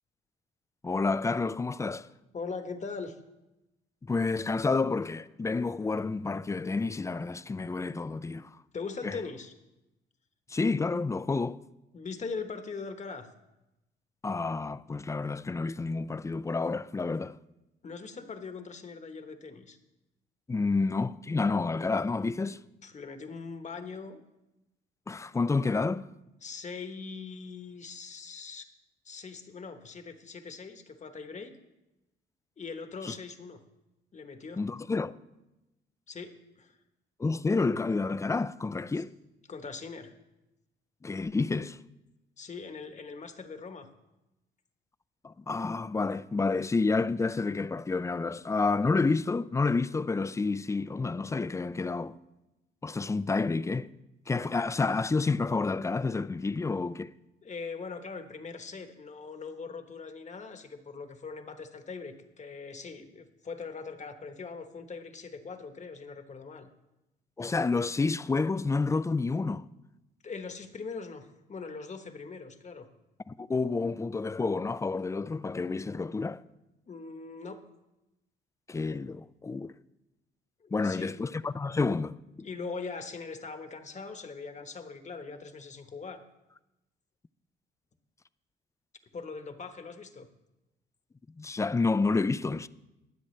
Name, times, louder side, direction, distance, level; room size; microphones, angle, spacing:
voice 1, 0.8-2.1 4.1-8.6 9.0-9.2 10.5-11.6 14.2-17.4 20.5-22.6 25.1-26.1 33.0-33.1 34.6-35.1 37.2-39.1 41.0-41.8 45.2-52.2 52.8-53.9 54.3-57.1 67.4-69.7 73.3-76.4 78.7-79.7 80.7-82.5 91.4-92.7, left 3 dB, 15° left, 0.4 m, -29 dB
voice 2, 2.3-3.2 8.3-8.4 8.7-9.5 11.9-13.3 17.8-19.8 22.8-24.2 26.4-28.6 29.0-31.6 32.6-33.6 34.1-34.6 36.1-36.8 38.9-39.0 39.5-40.1 42.4-43.9 57.4-66.7 70.2-72.9 76.9-77.6 80.6-81.1 82.4-86.2 89.1-90.3, left 4 dB, 35° left, 1.2 m, -41 dB
21.5 x 7.6 x 3.2 m
cardioid pair, 90°, 20 cm